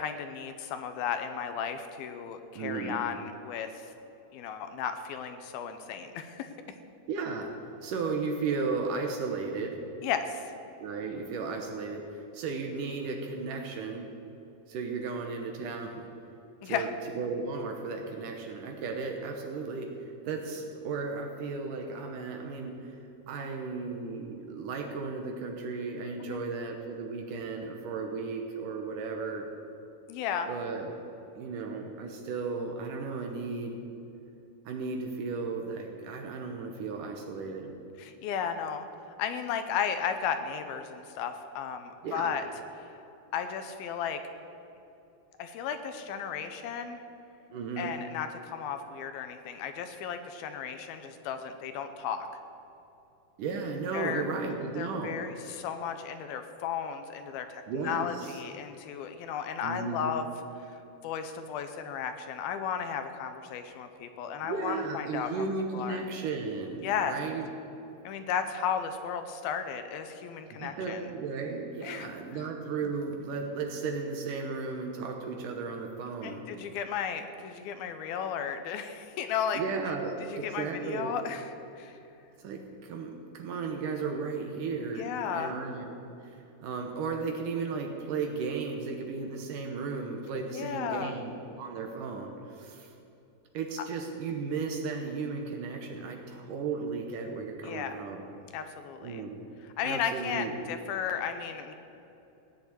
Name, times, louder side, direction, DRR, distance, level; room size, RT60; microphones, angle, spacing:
voice 1, 0.0-3.9 4.3-6.5 10.0-10.5 16.6-16.9 26.2-26.4 30.1-30.5 38.0-38.9 39.2-42.4 42.8-42.9 43.3-44.2 45.4-47.0 47.8-52.3 53.9-54.2 54.8-60.3 60.6-65.5 65.7-66.0 66.8-67.2 68.0-71.0 71.8-72.1 76.2-79.6 80.2-82.0 85.0-85.5 90.5-91.1 97.6-98.0 98.5-99.2 99.8-101.7, left 7 dB, 80° left, 8 dB, 2.5 m, -34 dB
voice 2, 2.6-3.0 7.1-7.5 7.8-9.8 10.8-14.1 14.7-16.1 16.6-16.9 17.2-23.0 23.3-29.5 30.5-30.9 31.4-33.8 34.7-37.7 42.0-42.3 47.5-48.0 53.4-55.2 57.7-58.4 59.6-60.1 64.4-67.5 70.6-76.5 79.5-81.2 82.4-85.9 86.2-92.9 93.5-98.2 99.0-99.4 99.8-100.7, right 4 dB, 70° right, 3 dB, 2.3 m, -35 dB
17.0 x 7.1 x 9.5 m, 2.8 s
omnidirectional pair, 4.6 m